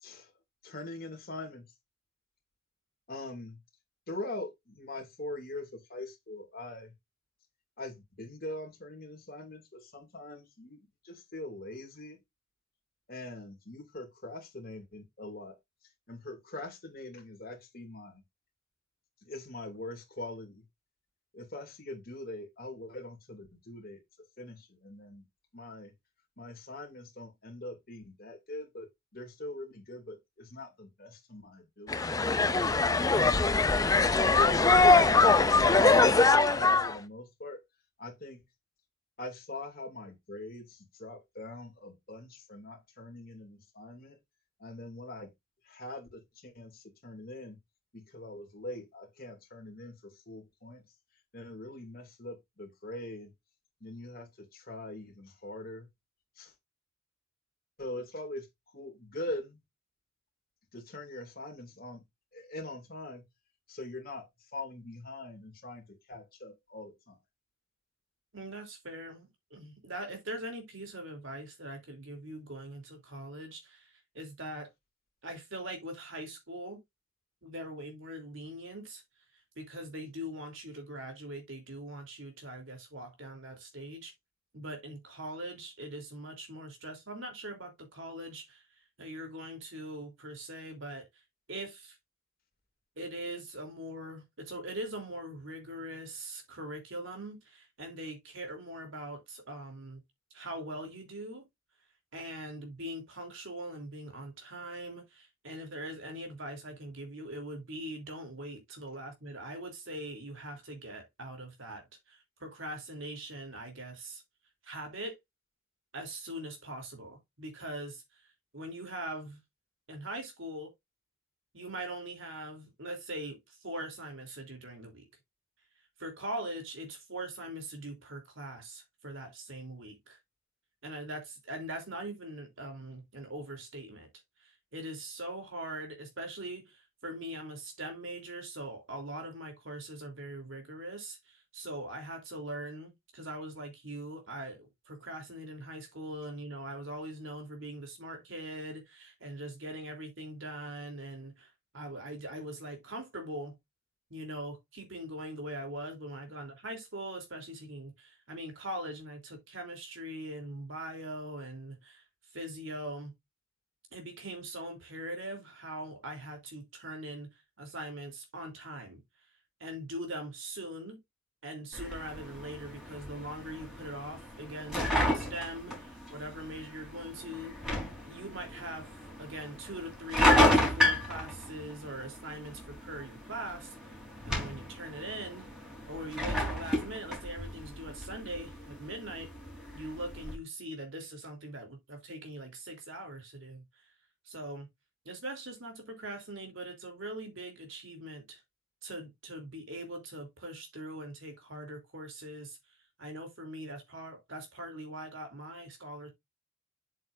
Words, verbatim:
turning in assignments. Um, throughout my four years of high school, I, I've been good on turning in assignments, but sometimes you just feel lazy and you procrastinate a lot. And procrastinating is actually my, is my worst quality. If I see a due date, I'll wait until the due date to finish it. And then my my assignments don't end up being that good, but they're still really good, but it's not the best to my ability. For the most part, I think I saw how my grades dropped down a bunch for not turning in an assignment. And then when I had the chance to turn it in, because I was late, I can't turn it in for full points. Then it really messes up the grade. Then you have to try even harder. So it's always cool, good to turn your assignments on in on time, so you're not falling behind and trying to catch up all the time. Mm, that's fair. That if there's any piece of advice that I could give you going into college, is that I feel like with high school, they're way more lenient because they do want you to graduate. They do want you to, I guess, walk down that stage. But in college, it is much more stressful. I'm not sure about the college that you're going to per se, but if it is a more, it's a, it is a more rigorous curriculum, and they care more about um, how well you do and being punctual and being on time. And if there is any advice I can give you, it would be don't wait to the last minute. I would say you have to get out of that procrastination, I guess, habit as soon as possible. Because when you have in high school, you might only have, let's say, four assignments to do during the week. For college, it's four assignments to do per class for that same week. And that's and that's not even um, an overstatement. It is so hard, especially for me. I'm a STEM major, so a lot of my courses are very rigorous. So I had to learn, because I was like you, I procrastinated in high school, and, you know, I was always known for being the smart kid and just getting everything done. And I, I, I was like comfortable, you know, keeping going the way I was. But when I got into high school, especially taking, I mean, college, and I took chemistry and bio and physio, it became so imperative how I had to turn in assignments on time and do them soon, and sooner rather than later, because the longer you put it off, again, STEM, whatever major you're going to, you might have, again, two to three four classes or assignments for per class, and when you turn it in, or you get to the last minute, let's say everything's due at Sunday at midnight, you look and you see that this is something that would have taken you like six hours to do. So it's best just not to procrastinate, but it's a really big achievement to to be able to push through and take harder courses. I know for me, that's part that's partly why I got my scholar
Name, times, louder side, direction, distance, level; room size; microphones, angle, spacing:
voice 1, 0.0-0.3 0.6-1.7 3.1-3.6 4.1-6.9 7.8-12.2 13.1-15.6 16.1-18.2 19.2-20.6 21.3-25.3 25.5-25.9 26.4-32.2 33.2-33.6 34.2-35.1 35.4-37.6 38.0-38.4 39.2-44.2 44.6-45.3 45.6-47.6 47.9-50.8 51.3-53.3 53.8-55.9 56.4-56.5 57.8-58.5 58.7-59.6 60.7-62.0 62.3-63.3 63.7-67.2, left 2 dB, 45° left, 2.6 m, -43 dB
sound 1, 31.9-37.0, left 3 dB, 15° left, 0.4 m, -22 dB
voice 2, 68.3-74.7 75.2-76.8 77.4-79.0 79.6-84.1 84.5-88.6 89.0-91.1 91.5-92.0 93.0-100.0 100.3-101.5 102.1-114.2 114.6-115.2 115.9-118.2 118.5-119.4 119.9-120.7 121.5-125.1 126.0-130.2 130.8-134.1 134.4-153.6 154.1-162.0 162.3-163.1 163.9-167.3 167.6-169.0 169.6-171.0 171.4-177.6 178.0-178.9 179.2-183.9 184.2-185.5 185.9-189.3 189.7-193.9 194.2-194.7 195.0-198.4 198.8-202.6 203.0-206.1, right 1 dB, 70° right, 3.4 m, -42 dB
sound 2, 171.7-190.3, left 1 dB, 5° right, 3.7 m, -32 dB
8.2 x 7.7 x 2.6 m
head